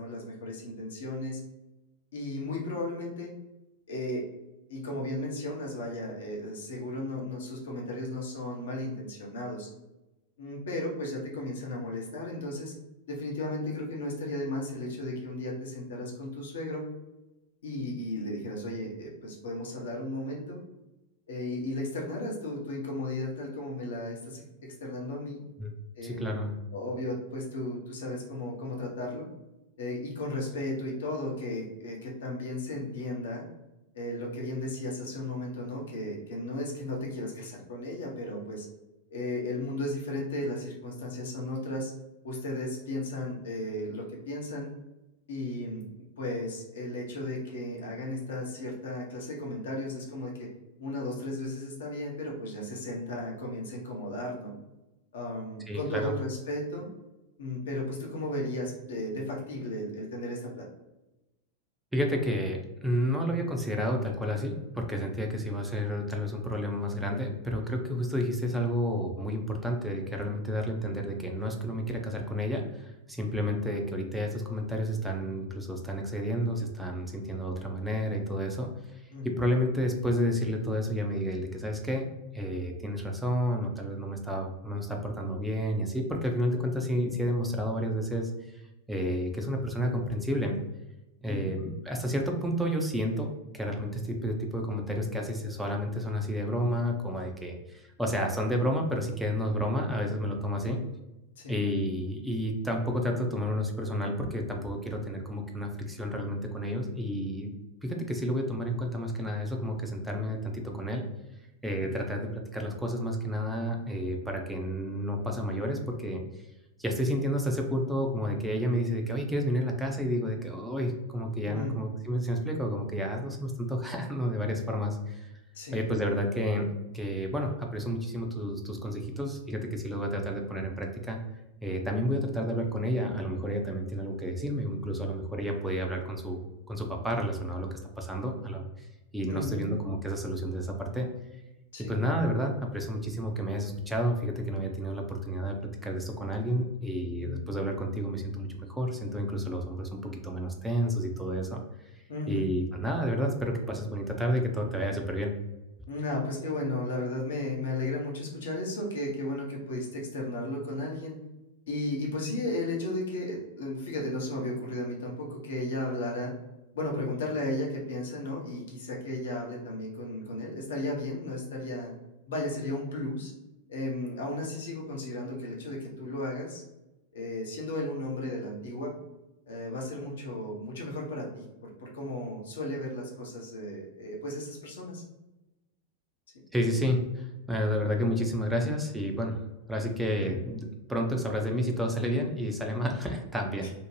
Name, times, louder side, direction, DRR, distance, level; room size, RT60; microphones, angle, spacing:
voice 1, 0.0-1.4 2.1-3.3 3.9-4.2 4.7-9.7 10.4-12.7 13.1-16.8 17.6-20.6 21.3-25.4 26.0-26.4 26.7-29.3 29.8-33.4 33.9-38.7 39.1-41.9 42.2-44.7 45.3-45.8 46.2-50.5 50.8-54.5 55.1-56.9 57.4-60.6 79.1-79.4 91.2-91.5 100.6-100.8 101.4-101.6 111.8-112.0 121.4-121.9 125.5-125.9 132.0-132.2 139.3-139.6 141.7-142.0 147.2-147.4 152.1-152.4 155.9-161.2 161.7-166.3 166.7-171.9 172.3-173.3 173.7-176.6 177.1-178.9 179.5-185.0 190.2-190.4 193.6-193.7, left 1 dB, 60° left, -1 dB, 0.7 m, -35 dB
voice 2, 26.0-26.6 55.7-56.1 61.9-78.7 79.2-88.3 88.9-90.6 91.2-100.8 101.5-107.5 107.8-111.0 111.6-116.2 116.8-125.3 125.7-126.7 126.9-131.2 131.6-138.9 139.1-141.1 141.9-151.6 152.3-155.3 186.5-189.4 189.7-193.7, equal, 5° right, 1 dB, 0.5 m, -31 dB
2.6 x 2.1 x 3.1 m, 0.97 s
figure-of-eight pair, 90°, 0 cm